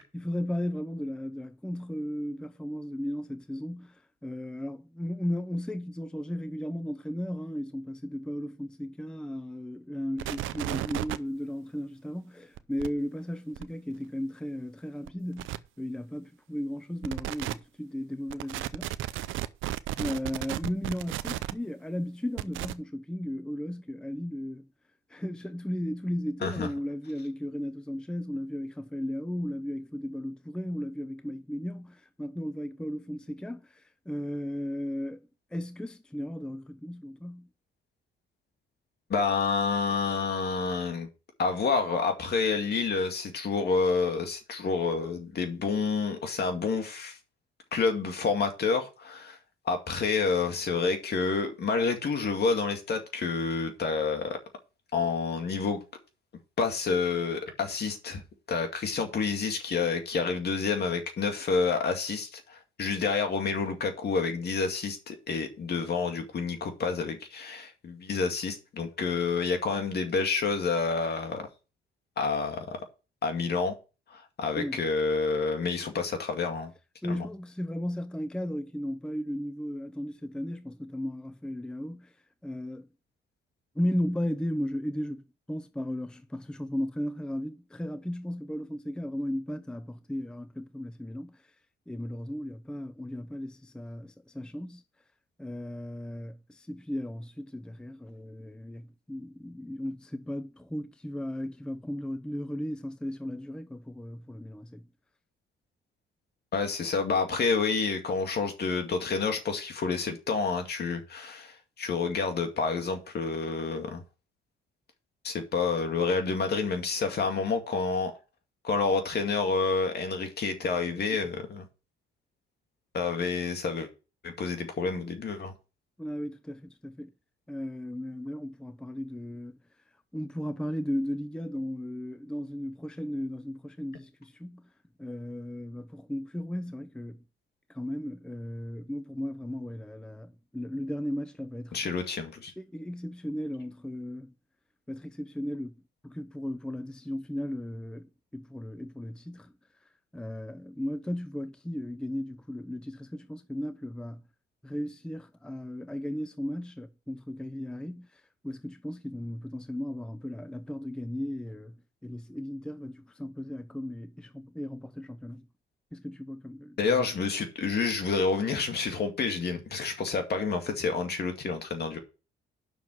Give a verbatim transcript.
Il faudrait parler vraiment de la, de la contre-performance de Milan cette saison. Euh, alors, on, a- on sait qu'ils ont changé régulièrement d'entraîneur, hein. Ils sont passés de Paolo Fonseca à, euh, à un de, de leur entraîneur juste avant. Mais euh, le passage Fonseca qui a été quand même très, euh, très rapide, euh, il n'a pas pu prouver grand-chose, malheureusement, il a tout de suite des, des mauvais résultats. Euh, le Milan A C, lui, a l'habitude hein, de faire son shopping euh, au LOSC, à Lille, euh, cha- tous les, tous les étés. Hein. On l'a vu avec euh, Renato Sanchez, on l'a vu avec Rafael Leao, on l'a vu avec Fodé Ballo-Touré, on l'a vu avec Mike Maignan. Maintenant, on le voit avec Paolo Fonseca. Euh, est-ce que c'est une erreur de recrutement selon toi? Ben, à voir. Après, Lille, c'est toujours, euh, c'est toujours euh, des bons, c'est un bon f- club formateur. Après, euh, c'est vrai que malgré tout, je vois dans les stats que t'as en niveau passe euh, assist, t'as Christian Pulisic qui, a- qui arrive deuxième avec neuf euh, assists, juste derrière Romelu Lukaku avec dix assists et devant du coup Nico Paz avec huit assists. Donc euh, il y a quand même des belles choses à, à, à Milan avec Hmm. euh, mais ils sont passés à travers hein, Oui, je finalement. pense que c'est vraiment certains cadres qui n'ont pas eu le niveau attendu cette année. Je pense notamment à Rafael Leao. Euh, Mais ils n'ont pas aidé, moi je aidé, je pense, par, leur, par ce changement d'entraîneur très rapide, très rapide. Je pense que Paulo Fonseca a vraiment une patte à apporter à un club comme l'A C Milan. Et malheureusement, on lui a pas, on lui a pas laissé sa, sa, sa chance. Euh, et puis alors, ensuite, derrière, euh, il y a- on ne sait pas trop qui va, qui va prendre le, le relais et s'installer sur la durée quoi, pour, euh, pour le Milan A C. Ouais, c'est ça. Bah après, oui, quand on change de d'entraîneur, je pense qu'il faut laisser le temps, hein. Tu, tu regardes par exemple, euh, c'est pas euh, le Real de Madrid, même si ça fait un moment quand, quand leur entraîneur euh, Enrique était arrivé, euh, ça avait, ça avait posé des problèmes au début, hein. Ah oui, tout à fait, tout à fait. Euh, mais d'ailleurs, on pourra parler de, on pourra parler de, de Liga dans, euh, dans une prochaine, dans une prochaine discussion. Euh, bah, pour conclure, ouais, c'est vrai que quand même, euh, moi, pour moi, vraiment, ouais, la- la- la- le dernier match là va être Ancelotti en plus. e- e- exceptionnel entre, va être exceptionnel que pour, pour la décision finale euh, et pour le, et pour le titre. Euh, moi, toi, tu vois qui euh, gagner du coup le, le titre? Est-ce que tu penses que Naples va réussir à, à gagner son match contre Cagliari? Ou est-ce que tu penses qu'ils vont potentiellement avoir un peu la, la peur de gagner et, euh, et les- et l'Inter va du coup s'imposer à Com et, et champ- et remporter le championnat? Qu'est-ce que tu vois comme, comme D'ailleurs, je me suis, juste, je voudrais revenir, je me suis trompé, j'ai dit, parce que je pensais à Paris, mais en fait, c'est Ancelotti, l'entraîneur du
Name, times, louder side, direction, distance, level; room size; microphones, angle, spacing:
voice 1, 0.1-19.0 20.0-24.7 25.1-37.5 74.5-74.8 77.0-82.1 82.4-82.9 83.8-85.2 85.5-91.4 91.9-94.8 95.4-104.9 126.0-127.1 127.5-129.6 130.1-134.7 135.0-137.2 137.7-141.8 142.6-144.3 144.9-145.8 146.0-149.5 150.1-154.2 154.6-165.5 165.9-167.1, left 1 dB, 5° left, 0.6 m, -35 dB
mic distortion, 10.2-11.2 12.6-12.9 13.6-13.7 15.1-15.2 15.4-15.6 17.0-17.5 18.3-21.5 22.4-22.7, right 14 dB, 85° right, 0.5 m, -33 dB
voice 2, 39.1-41.1 41.4-47.2 47.7-49.4 49.7-54.4 54.9-55.8 56.6-58.2 58.5-71.5 72.2-72.8 73.2-73.7 74.1-76.7 77.1-77.3 106.5-114.0 115.2-118.1 118.6-121.7 122.9-123.9 124.2-125.5 141.7-142.5 166.8-172.0, left 4 dB, 55° left, 2.2 m, -29 dB
7.2 x 6.1 x 6.2 m
cardioid pair, 90°, 20 cm